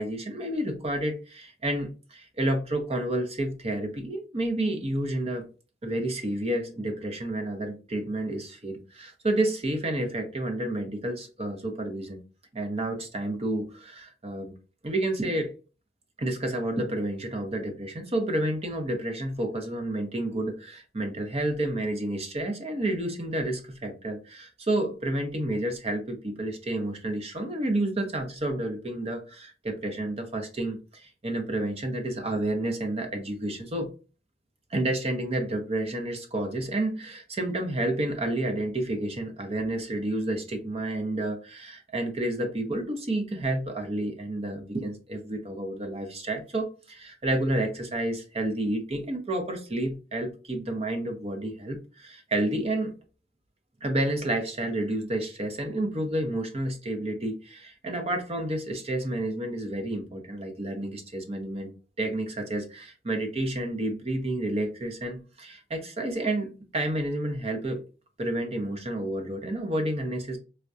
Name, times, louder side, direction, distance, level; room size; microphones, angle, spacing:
voice 1, 0.0-5.5 5.8-12.2 12.5-14.5 14.8-15.5 16.2-33.9 34.7-53.0 53.8-61.7 62.0-67.8 68.2-70.4, right 1 dB, 35° right, 0.7 m, -30 dB
4.4 x 2.2 x 2.5 m
head